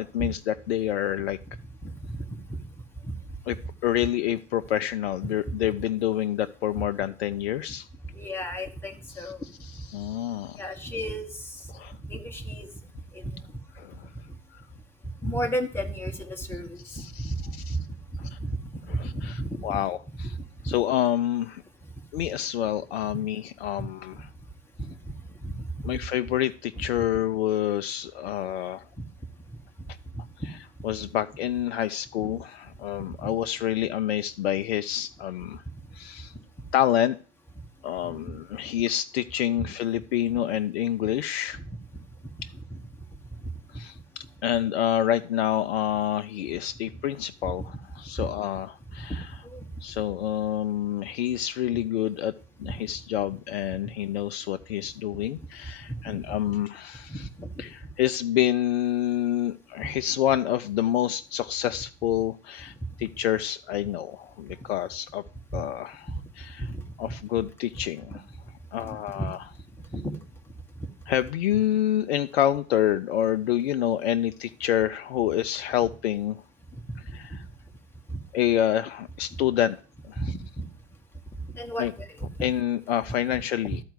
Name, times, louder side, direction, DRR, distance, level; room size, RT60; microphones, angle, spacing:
voice 1, 0.0-1.4 3.5-3.6 3.8-7.9 9.1-9.3 9.9-10.6 11.7-11.9 13.8-14.1 14.5-14.6 16.9-17.3 17.7-17.8 18.3-18.4 19.0-20.0 20.2-20.3 20.6-21.6 22.1-24.3 25.8-28.8 30.8-35.6 35.9-36.3 36.7-37.2 37.8-41.6 43.7-47.6 48.0-49.3 49.8-52.3 52.6-57.2 57.6-57.7 58.0-65.2 65.5-66.1 66.4-66.7 67.0-68.1 68.7-69.4 71.1-76.4 77.1-77.2 78.3-79.8 80.1-80.2 81.8-81.9 82.4-83.8, left 11 dB, 55° left, 10 dB, 0.5 m, -27 dB
voice 2, 8.2-9.4 10.6-11.5 12.1-12.7 13.2-13.3 15.2-17.4 17.7-17.8 18.2-18.5 19.1-19.5 20.2-20.3 20.7-20.8 23.8-23.9 25.4-25.6 26.8-27.0 32.2-32.3 33.2-33.3 38.0-38.3 39.6-39.7 48.2-48.3 49.5-49.6 56.0-56.2 57.1-57.5 66.6-66.8 68.1-68.2 68.8-69.0 69.9-70.2 78.1-78.2 80.2-80.7 81.5-82.3, right 1 dB, 5° left, 4 dB, 1.3 m, -33 dB
12.5 x 4.5 x 8.1 m, 0.43 s
figure-of-eight pair, 90°, 38 cm